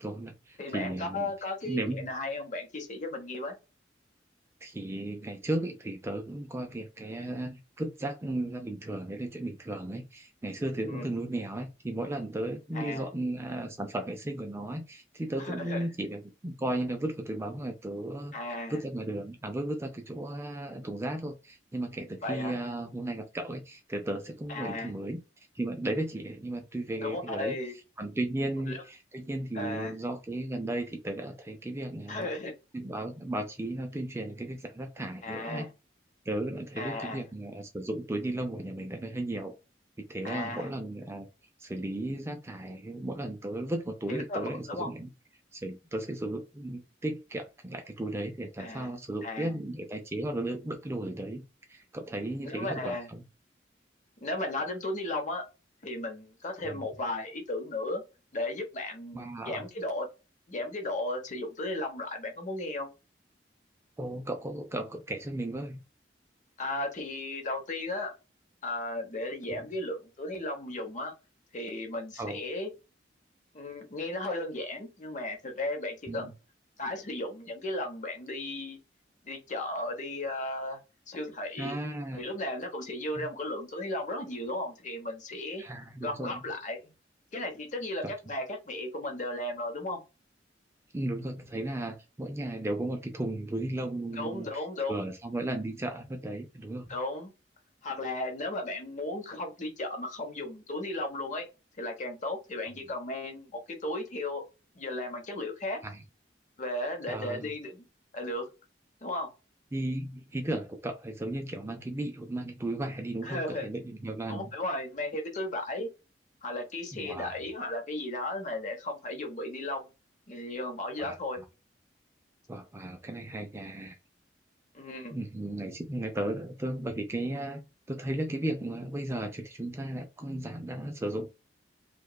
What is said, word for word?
Đúng rồi. Thì Thì bạn có có cái nếu chuyện nào hay hông? Bạn chia sẻ cho mình nghe với. Thì ngày trước ấy, thì tớ cũng coi việc cái, a, vứt rác, ưm, ra bình thường đấy là chuyện bình thường ấy. Ngày xưa tớ cũng Ừm. từng nuôi mèo ấy, thì mỗi lần tớ đi À. dọn, a, sản phẩm vệ sinh của nó ấy, thì tớ cũng chỉ việc coi như là vứt vào túi bóng rồi tớ vứt À. ra ngoài đường, à, vứt vứt ra cái chỗ, a, thùng rác thôi. Nhưng mà kể từ Vậy khi, hả? a, hôm nay gặp cậu ấy, thì tớ sẽ có một ý À. tưởng mới. Nhưng mà đấy là chỉ nhưng mà tùy Đúng về cái đấy. rồi. Còn tuy nhiên tuy nhiên thì À. do cái gần đây thì tớ đã thấy cái việc, à, việc báo báo chí nó tuyên truyền cái việc giảm rác thải nữa ấy, À. tớ đã thấy được cái việc, À. à, sử dụng túi ni lông của nhà mình đã hơi hơi nhiều. Vì thế là mỗi À. lần, à, xử lý rác thải, mỗi lần tớ vứt một túi Thì thì rất tớ là lại bực, sử đúng dụng hông? đến sử tớ sẽ sử dụng, ưm, tiết kiệm lại cái túi đấy để làm À, sao sử dụng tiếp à. để tái chế hoặc là đựng đựng cái đồ gì đấy. Cậu thấy như thế Nếu có hiệu quả mà không? nếu mà nói đến túi ni lông á, thì mình có thêm một Ừm. vài ý tưởng nữa để giúp bạn giảm Wow! cái độ giảm cái độ sử dụng túi ni lông lại, bạn có muốn nghe hông? Ồ, cậu có cậu cậu kể cho mình với. À, thì đầu tiên á, à, để giảm Ừm. cái lượng túi ni lông dùng á, thì mình Ồ. sẽ ừm, nghe nó hơi đơn giản, nhưng mà thực ra bạn chỉ cần Ừm. tái sử dụng những cái lần bạn đi đi chợ, đi, a, siêu thị, thì À! lúc nào nó cũng sẽ dư ra một cái lượng túi ni lông rất là nhiều, đúng hông? Thì mình sẽ À, đúng gom rồi. góp lại. Cái này thì tất nhiên là các bà, các mẹ của mình đều làm rồi, đúng hông? Ừm, đúng rồi, tớ thấy là mỗi nhà đều có một cái thùng túi ni lông Đúng, đúng, đúng. thừa sau mỗi lần đi chợ vứt đấy, đúng rồi. Đúng. Hoặc là nếu mà bạn muốn không đi chợ mà không dùng túi ni lông luôn ấy, thì lại càng tốt, thì bạn chỉ Ừm. cần mang một cái túi theo giờ làm bằng chất liệu khác À. về á để để Ờ. đi đựng là được, đúng hông? Ý ý tưởng của cậu thấy giống như, kiểu, mang cái bị hoặc mang cái túi vải đi, đúng không? Cậu phải đựng được nhiều Đúng, lần. đúng rồi, mang theo cái túi vải, hoặc là cái xe Wow! đẩy, hoặc là cái gì đó mà để không phải dùng bị ni lông, thì chỉ cần bỏ vô đó Wow, thôi. wow! Wow, wow, cái này hay nha. Ừm. Ừm hừm, ngày x ngày tớ tớ bởi vì cái, a, tớ thấy là cái việc mà bây giờ ch chúng ta đã có giảm đã sử dụng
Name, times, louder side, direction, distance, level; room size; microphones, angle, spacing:
voice 1, 0.0-1.3 1.6-2.0 4.6-25.2 25.5-27.6 28.0-32.3 32.7-35.7 36.3-39.5 40.0-41.3 41.6-45.1 45.5-51.4 51.7-53.2 56.6-56.8 59.1-59.7 64.0-65.8 69.5-69.7 72.2-72.4 76.1-76.3 81.5-82.2 83.2-83.3 85.6-86.4 88.0-88.1 90.9-96.9 105.8-106.0 107.1-107.5 109.7-114.5 116.9-117.3 121.0-121.2 122.5-123.9 125.1-127.6 127.9-131.3, right 1 dB, 15° right, 0.3 m, -35 dB
voice 2, 0.6-3.5 10.9-11.1 12.7-13.0 15.4-15.9 18.3-18.8 22.2-22.5 24.5-24.9 27.0-27.7 28.6-28.8 29.5-29.9 32.1-32.5 35.2-35.7 36.8-37.2 40.2-40.7 44.1-44.9 48.6-48.9 49.2-49.5 52.4-53.1 54.2-55.4 55.8-58.0 58.3-60.1 60.5-62.9 66.6-68.1 68.6-71.1 71.5-72.7 73.5-76.3 76.8-78.8 79.2-80.8 81.1-81.7 82.1-85.6 86.0-86.9 87.3-90.0 94.1-95.1 96.9-97.3 97.8-101.5 101.8-104.4 104.8-105.8 106.6-107.8 108.1-108.5 109.0-109.3 113.2-113.7 114.3-115.9 116.4-119.9 120.3-121.4 124.7-125.2, left 2 dB, 45° left, 0.7 m, -35 dB
2.8 x 2.2 x 2.2 m
head